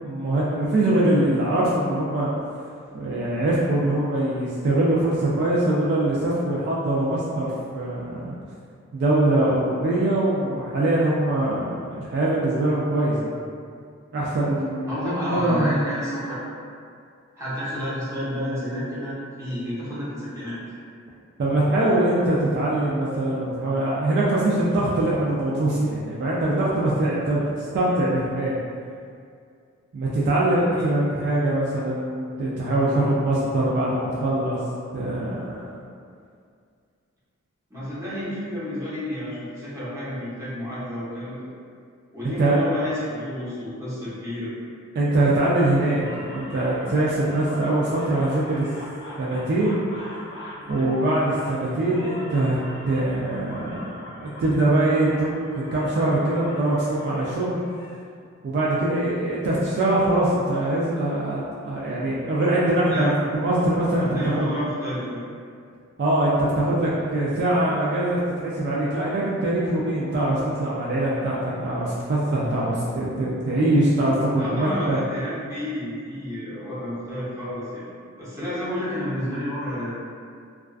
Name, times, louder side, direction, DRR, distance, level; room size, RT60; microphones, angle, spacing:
voice 1, 0.0-2.3 2.9-8.3 8.9-13.3 14.1-15.7 21.4-28.5 29.9-34.6 34.9-35.7 42.2-42.6 44.9-48.7 49.2-49.8 50.7-52.6 52.8-57.6 58.4-64.1 64.3-64.5 66.0-75.0, right 1 dB, 55° right, -6 dB, 0.3 m, -23 dB
voice 2, 14.9-16.4 17.3-20.6 30.6-30.9 37.7-41.5 42.1-44.5 62.9-63.3 64.0-65.2 74.4-77.9 78.2-80.0, equal, 15° right, -11 dB, 0.8 m, -30 dB
jungle jim, 46.0-58.0, left 1 dB, 60° left, 0.4 m, -41 dB
2.3 x 2.3 x 2.3 m, 2.3 s
head